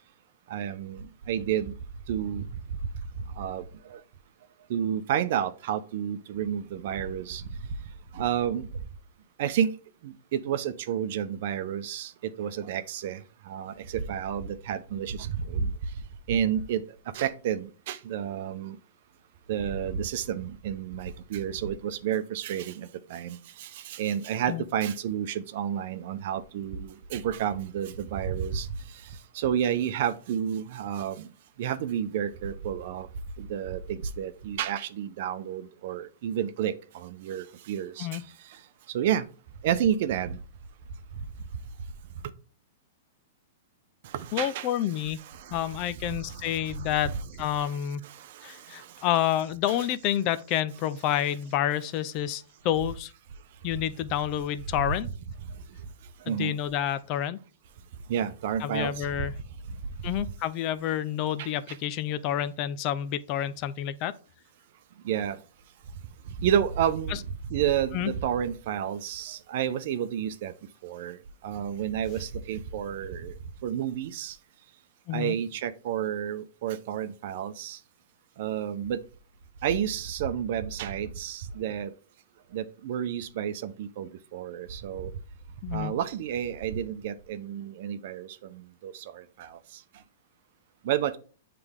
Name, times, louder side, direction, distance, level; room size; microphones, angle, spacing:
voice 1, 0.5-1.7 2.1-2.4 3.4-3.6 3.9-4.0 4.7-7.4 8.1-8.7 9.4-9.7 10.0-12.1 12.4-13.2 13.5-15.7 16.3-16.8 17.1-18.8 19.5-28.7 29.3-31.3 31.6-33.1 33.4-38.1 38.9-39.3 39.6-40.4 44.1-44.7 46.1-46.2 46.5-46.7 47.0-47.1 47.6-47.7 56.3-56.5 58.1-59.0 61.4-61.5 65.0-65.4 66.4-67.2 67.5-70.5 70.8-71.2 71.4-73.3 73.6-74.3 75.1-77.8 78.4-79.0 79.6-81.9 82.5-85.1 85.7-89.5 90.8-91.2, right 9 dB, 60° right, 0.6 m, -30 dB
voice 2, 44.3-45.2 45.5-48.0 48.4-53.1 53.6-55.1 56.3-57.4 58.6-59.3 60.0-64.1 67.1-67.2 67.9-68.1 75.1-75.4 85.6-86.0, left 11 dB, 40° left, 0.5 m, -29 dB
8.0 x 3.3 x 3.6 m
hypercardioid pair, 135°, 0 cm